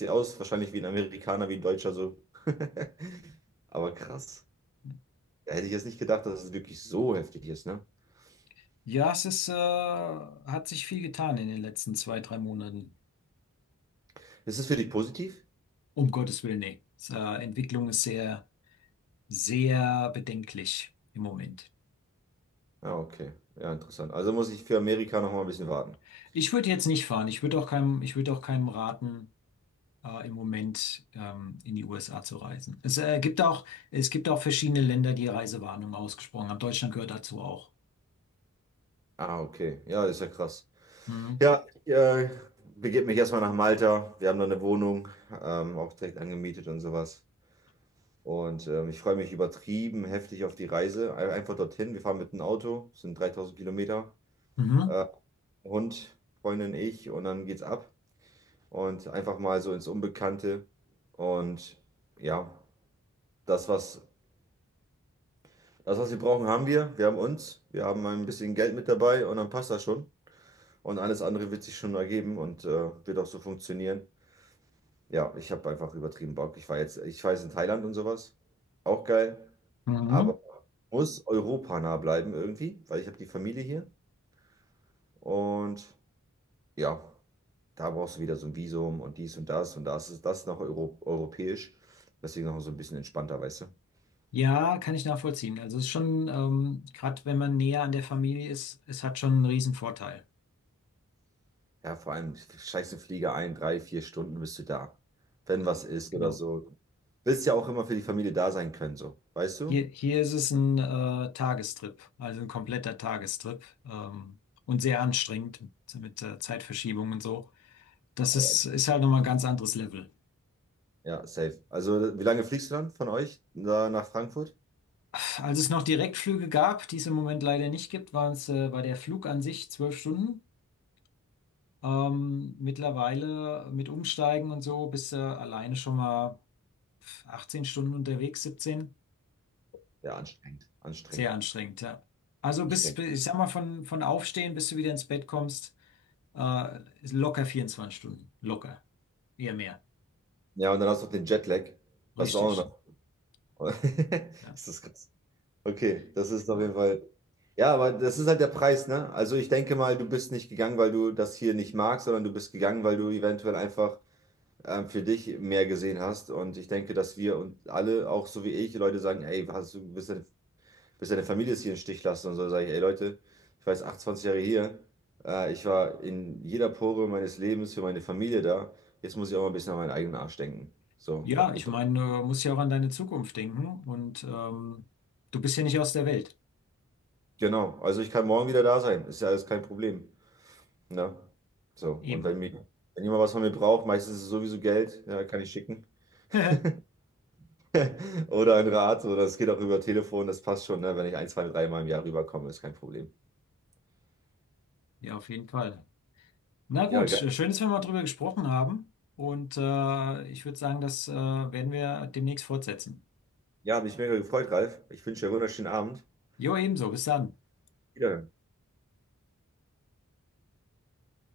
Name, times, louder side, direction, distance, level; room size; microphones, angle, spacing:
voice 1, 0.0-2.1 2.5-3.3 3.7-4.4 5.5-7.8 14.2-15.4 22.8-26.0 39.2-40.6 40.9-42.5 42.8-47.2 48.3-54.1 54.9-55.1 55.6-56.1 56.4-57.9 58.7-60.6 61.2-61.8 62.2-62.6 63.5-64.0 65.9-70.1 70.8-74.1 75.1-78.3 78.9-79.5 80.1-80.3 80.9-83.9 85.3-85.9 86.8-87.1 87.8-91.7 92.2-93.7 101.8-104.9 105.5-106.7 107.3-109.8 118.3-118.5 121.0-124.5 140.0-140.6 140.8-141.2 150.6-151.8 152.2-152.6 153.6-154.8 155.7-157.0 157.6-164.0 164.6-170.3 171.0-173.1 173.7-174.8 175.2-178.8 179.0-180.7 181.0-181.3 187.4-190.1 190.9-191.3 191.8-192.6 193.0-195.8 196.5-196.8 197.7-203.1 206.9-207.2 213.6-216.0 218.0-218.3, right 3 dB, 15° right, 0.3 m, -30 dB
voice 2, 8.9-12.9 16.0-18.4 19.3-20.9 21.2-21.7 26.3-29.3 30.0-37.7 41.1-41.4 54.6-54.9 79.9-80.3 94.3-100.2 106.2-106.4 109.7-114.3 114.7-117.4 118.2-120.1 125.1-130.4 131.8-136.4 137.1-138.9 139.7-139.8 141.1-142.0 142.4-145.7 146.3-148.8 149.4-149.8 152.2-152.6 156.5-156.7 181.2-184.8 185.3-186.3 192.0-192.3 196.3-196.6 205.0-205.8 206.7-208.8 209.2-213.0 216.4-217.3, left 7 dB, 80° left, 0.3 m, -30 dB
2.4 x 2.3 x 2.2 m
head